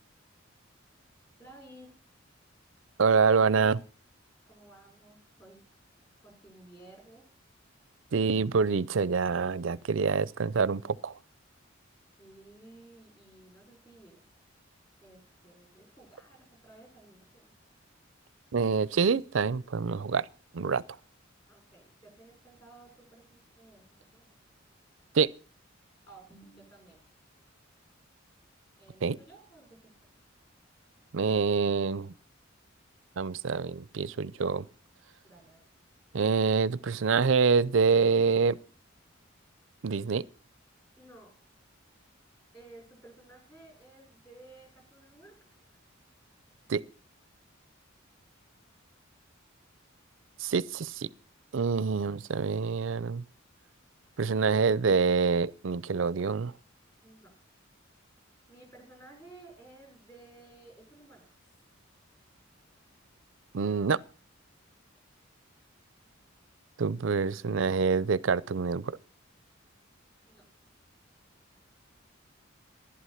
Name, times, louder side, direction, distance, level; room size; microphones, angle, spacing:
voice 1, 1.4-1.9 4.5-5.7 6.2-7.2 12.2-14.3 15.0-17.5 20.9-21.0 21.5-23.8 24.1-24.3 26.1-27.0 28.8-30.1 35.2-35.6 41.0-41.3 42.5-45.8 57.0-57.3 58.5-61.3 70.3-70.4, right 2 dB, 20° left, 5.6 m, -54 dB
voice 2, 3.0-3.8 8.1-11.1 18.5-20.3 20.5-20.8 25.1-25.3 29.0-29.2 31.1-32.1 33.2-34.7 36.1-38.6 39.8-40.2 46.7-46.8 50.4-51.1 51.5-53.2 54.2-56.5 63.5-64.0 66.8-68.9, right 5 dB, 65° right, 0.5 m, -26 dB
11.5 x 11.5 x 5.7 m
head